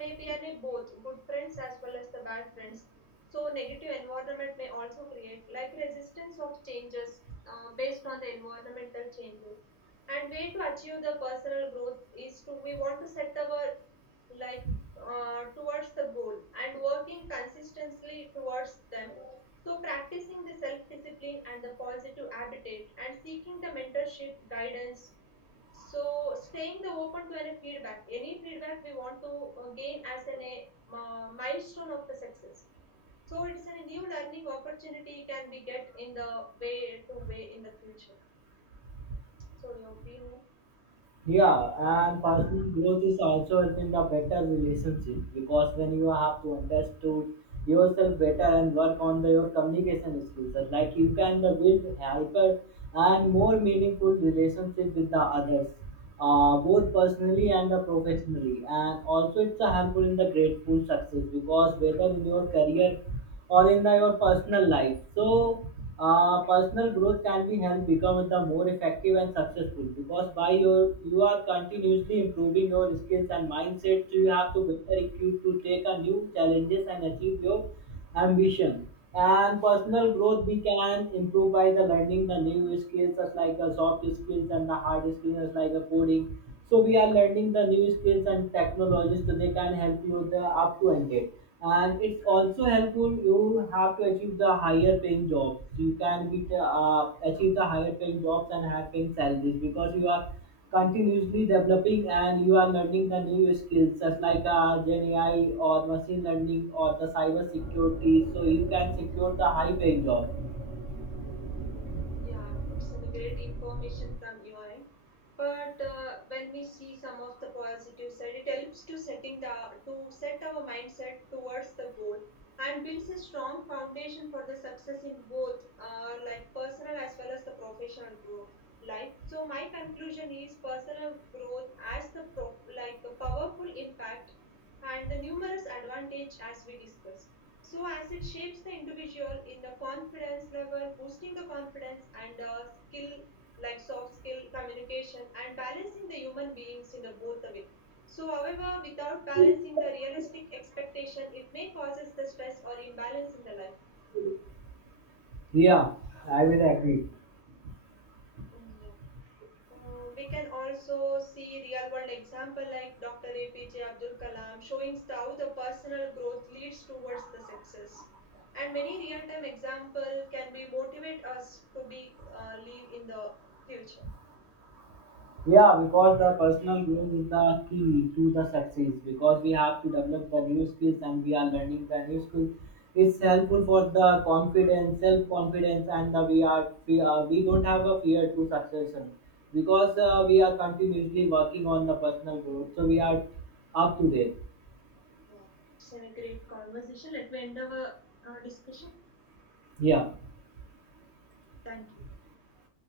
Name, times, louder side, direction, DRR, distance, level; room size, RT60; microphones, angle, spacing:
voice 1, 0.0-2.8 3.3-7.2 7.5-9.5 10.1-13.7 14.3-14.6 14.9-25.1 25.7-32.5 33.3-38.1 39.6-40.4 41.8-42.5 112.2-114.8 115.4-122.2 122.6-128.4 128.8-134.2 134.8-137.1 137.6-143.2 143.6-147.6 148.1-153.7 156.2-156.3 158.5-158.9 159.7-168.0 168.5-173.3 173.7-174.0 195.3-195.5 195.8-197.9 198.2-198.9 201.6-201.8, right 1 dB, 15° left, -3 dB, 0.6 m, -39 dB
voice 2, 41.3-47.2 47.7-52.5 52.9-55.6 56.2-63.0 63.5-65.6 66.0-77.6 78.1-78.8 79.1-86.3 86.7-91.2 91.6-100.2 100.7-107.4 107.7-110.2 149.4-149.5 154.1-154.3 155.5-155.9 156.2-157.0 175.4-182.5 182.9-189.1 189.5-193.2 193.7-194.3 199.8-200.1, right 3 dB, 65° right, 3 dB, 0.8 m, -25 dB
sound 1, 107.5-114.2, right 3 dB, 35° right, 0.6 m, -36 dB
2.4 x 2.4 x 2.9 m, 0.39 s
omnidirectional pair, 1.4 m